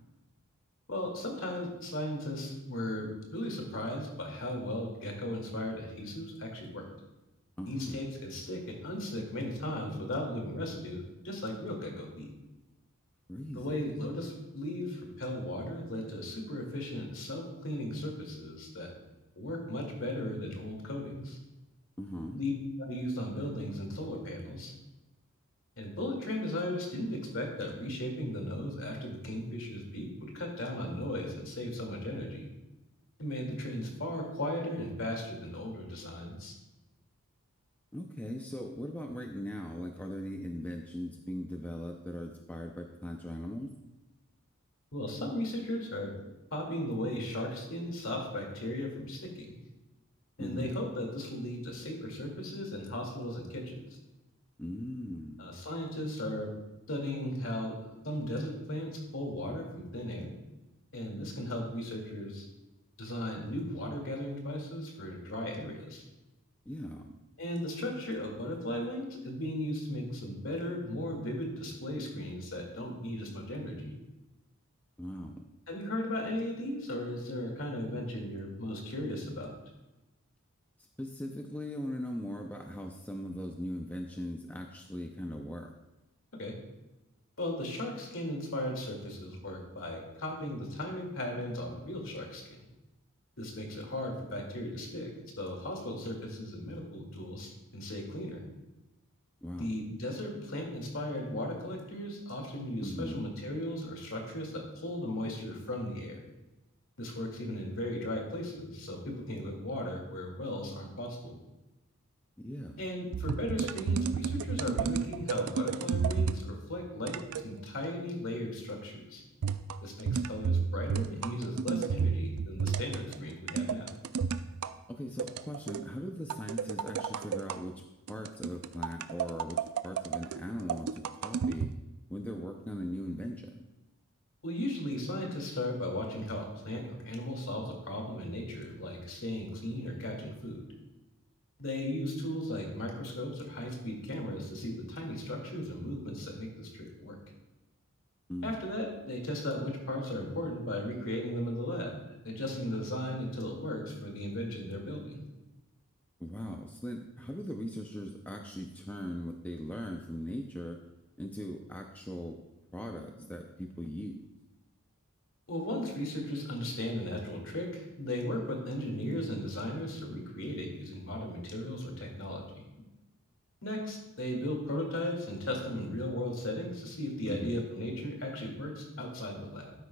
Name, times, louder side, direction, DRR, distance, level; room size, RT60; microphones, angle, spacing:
voice 1, 0.9-6.8 7.7-12.3 13.5-18.9 19.4-21.4 22.3-22.5 22.8-24.7 25.8-32.5 33.2-36.5 44.9-46.1 46.5-49.5 50.4-53.9 55.4-56.5 56.9-57.8 58.0-60.3 60.9-62.4 63.0-66.0 67.4-73.9 75.7-79.5 86.4-86.5 87.4-92.6 93.4-95.1 95.4-98.4 99.6-106.2 107.0-111.4 112.8-119.2 119.8-123.9 134.4-140.7 141.6-147.2 148.4-155.2 165.5-172.6 173.6-179.7, left 1 dB, 65° left, 1 dB, 2.3 m, -36 dB
voice 2, 7.6-8.1 13.3-13.8 22.0-22.4 37.9-43.7 50.4-50.8 54.6-55.5 66.7-67.2 75.0-75.5 81.0-85.7 99.4-99.8 102.8-103.3 112.4-112.9 124.9-127.8 128.1-131.7 132.1-133.6 148.3-148.7 156.2-160.8 161.2-162.4 162.7-164.2 177.3-177.7, equal, 5° left, 2 dB, 0.5 m, -40 dB
sound 1, 113.1-116.5 117.1-117.5 119.4-124.7 125.2-125.8 126.3-127.6 128.1-131.7, right 6 dB, 85° right, 0.4 m, -32 dB
12.5 x 9.6 x 2.3 m, 0.99 s
head